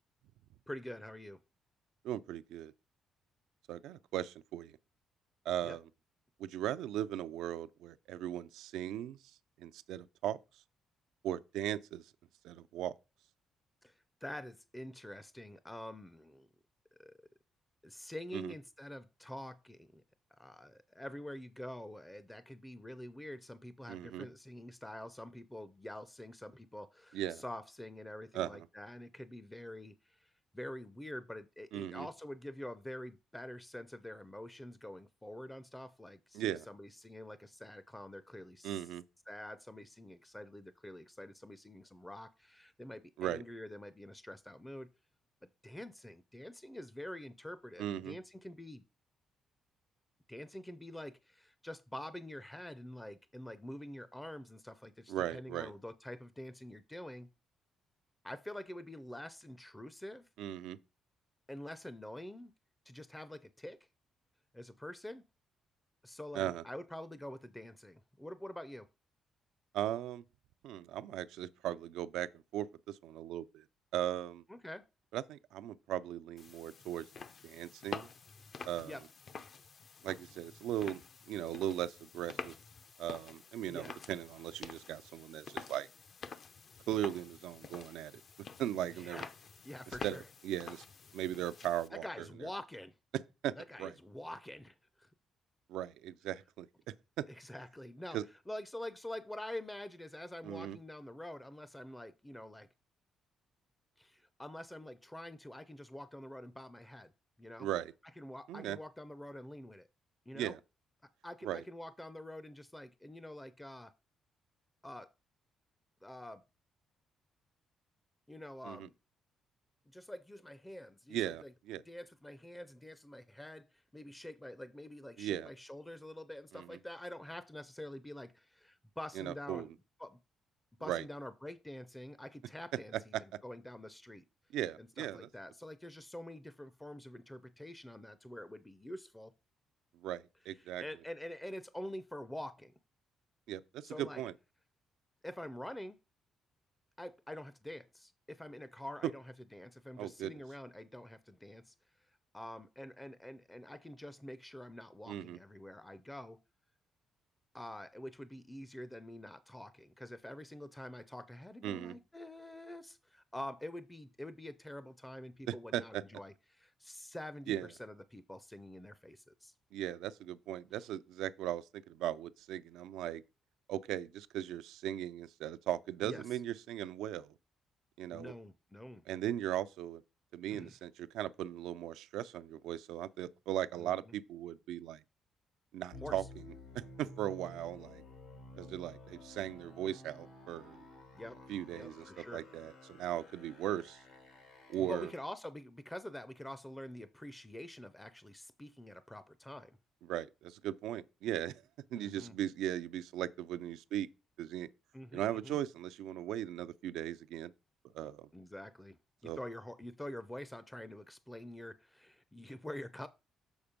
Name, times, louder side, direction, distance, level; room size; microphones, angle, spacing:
voice 1, 0.7-1.4 5.6-5.8 13.8-13.9 14.2-16.5 17.0-17.2 17.8-20.0 20.3-38.8 39.3-44.9 45.6-48.8 50.3-57.3 58.2-60.3 61.5-62.5 62.9-63.8 64.5-65.2 66.0-68.9 74.5-74.8 78.8-79.0 83.7-84.0 89.0-89.3 89.6-90.3 91.9-92.9 93.6-95.1 97.3-98.2 98.5-102.7 104.0-107.1 107.4-107.7 108.2-109.9 110.3-110.5 111.2-113.9 114.8-115.1 116.0-116.4 118.3-118.9 119.9-121.5 121.9-123.7 123.9-129.7 130.0-130.2 130.8-134.2 134.8-139.3 140.8-142.7 143.8-144.2 145.2-146.0 147.0-151.7 152.3-156.4 157.5-169.5 176.0-176.2 178.1-179.0 180.5-180.7 183.8-184.1 186.0-186.1 191.1-191.4 191.7-192.4 194.8-199.8 202.0-202.3 204.9-205.6 208.3-213.1, left 1 dB, 10° left, 0.5 m, -47 dB
voice 2, 2.0-2.7 3.7-4.8 5.5-5.8 6.4-9.2 9.6-10.4 11.2-12.0 12.4-12.9 18.3-18.5 23.9-24.3 27.1-27.4 28.3-28.7 31.7-32.1 36.3-36.7 38.6-39.0 43.2-43.4 47.8-48.2 55.1-55.7 60.4-60.8 66.3-66.6 69.7-70.2 70.6-73.6 73.9-74.4 75.1-77.0 77.4-78.1 78.6-79.0 80.0-81.0 81.3-82.5 83.0-85.9 86.9-88.2 88.6-89.2 90.0-90.8 91.1-92.3 93.1-93.9 95.7-97.3 98.1-98.2 100.4-100.8 107.6-107.9 108.5-108.8 110.3-110.6 111.4-111.6 118.6-118.9 121.1-121.8 125.2-125.5 126.5-126.8 129.2-129.7 130.9-131.0 132.9-133.2 134.5-135.3 139.9-140.8 143.5-144.3 150.0-150.3 155.1-155.4 161.6-162.0 165.5-166.0 167.5-167.7 169.7-173.2 173.7-177.3 178.0-178.3 179.1-180.0 180.3-185.0 185.7-186.2 186.7-188.0 188.6-190.9 191.5-194.0 194.7-195.1 200.1-201.6 201.9-204.1 204.4-204.7 205.1-207.5 207.9-208.3 209.2-209.4, right 12 dB, 90° right, 0.4 m, -38 dB
sound 1, 76.4-91.9, left 5 dB, 50° left, 0.6 m, -49 dB
sound 2, 185.9-195.2, left 2 dB, 85° left, 2.8 m, -53 dB
7.1 x 4.2 x 5.1 m
cardioid pair, 90°, 0 cm